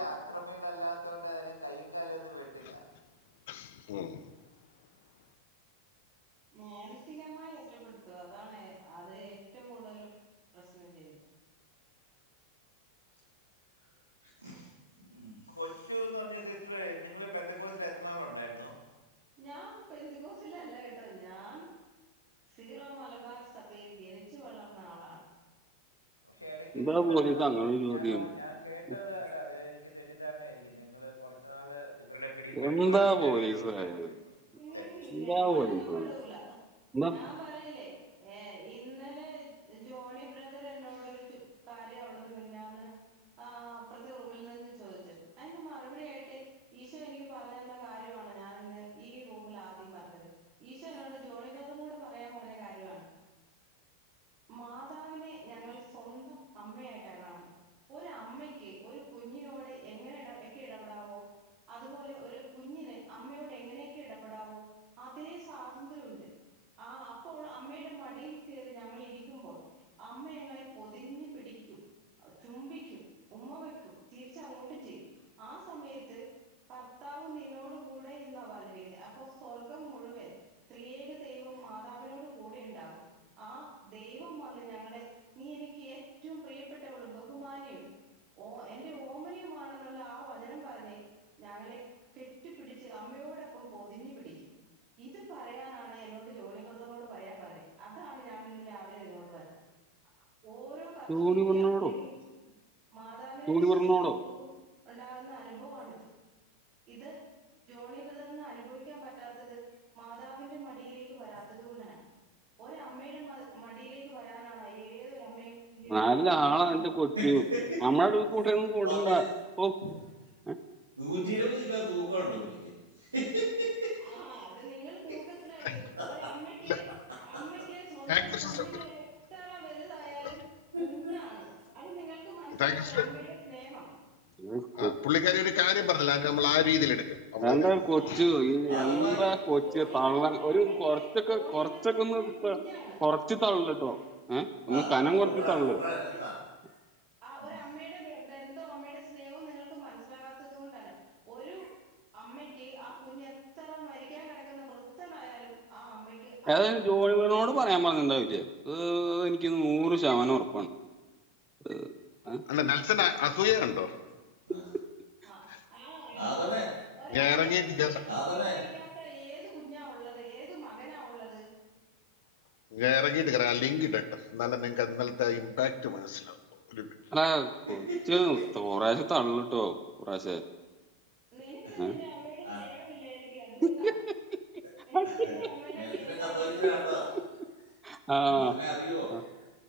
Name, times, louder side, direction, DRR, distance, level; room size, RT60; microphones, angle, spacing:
voice 1, 0.0-2.8 15.6-18.7 26.3-34.1 34.7-34.9, equal, 85° left, 3 dB, 2.0 m, -40 dB
voice 2, 3.5-4.2 125.6-125.8 126.7-126.8 128.1-128.8 132.6-133.1 134.8-137.7 138.1-138.2 162.5-164.0 167.1-168.0 172.7-176.3 176.7-176.9, left 10 dB, 55° left, 12 dB, 0.9 m, -28 dB
voice 3, 6.5-10.1 10.5-11.2 19.4-21.7 22.5-25.2 34.6-36.6 37.0-42.9 43.4-46.5 46.7-50.3 50.6-53.1 54.5-57.5 57.9-61.2 61.7-64.7 65.0-66.3 66.8-69.6 70.0-71.8 72.2-73.1 73.3-75.0 75.4-76.3 76.7-80.3 80.7-83.0 83.4-87.8 88.4-91.0 91.4-94.4 95.0-99.6 100.4-102.1 102.4-102.5 102.9-104.5 104.8-106.0 106.9-107.2 107.7-109.6 109.9-112.0 112.6-116.9 124.0-126.9 127.2-130.4 130.8-133.9 138.0-138.3 138.6-143.0 143.8-143.9 144.8-146.2 147.2-150.9 151.3-151.7 152.1-157.7 165.2-166.3 167.0-171.5 181.3-183.9 184.8-187.1, right 3 dB, 35° right, -8 dB, 3.6 m, -46 dB
voice 4, 26.7-28.3 32.6-34.2 35.1-36.1 36.9-37.1 101.1-101.9 103.5-104.2 115.9-117.4 117.8-119.2 119.6-119.7 120.5-120.6 134.4-134.9 137.4-141.0 141.3-142.6 143.0-144.0 144.3-145.8 156.5-160.7 161.6-161.9 162.3-162.4 177.1-179.7 180.1-180.4 181.8-182.0 183.8-183.9 184.9-185.1 187.8-188.5 189.1-189.2, right 3 dB, 10° right, 9 dB, 0.8 m, -28 dB
voice 5, 117.2-117.8 118.8-119.3 121.0-122.7 123.1-124.1 126.0-126.3 127.3-127.4 130.7-131.1 138.7-139.3 144.7-146.3 164.5-164.6 166.1-166.7 168.1-168.6 177.7-178.4 182.4-182.6 185.0-185.3 185.8-187.0 188.2-189.2, right 1 dB, 80° right, -4 dB, 2.3 m, -33 dB
21.0 x 11.0 x 3.7 m, 1.1 s
figure-of-eight pair, 90°, 0 cm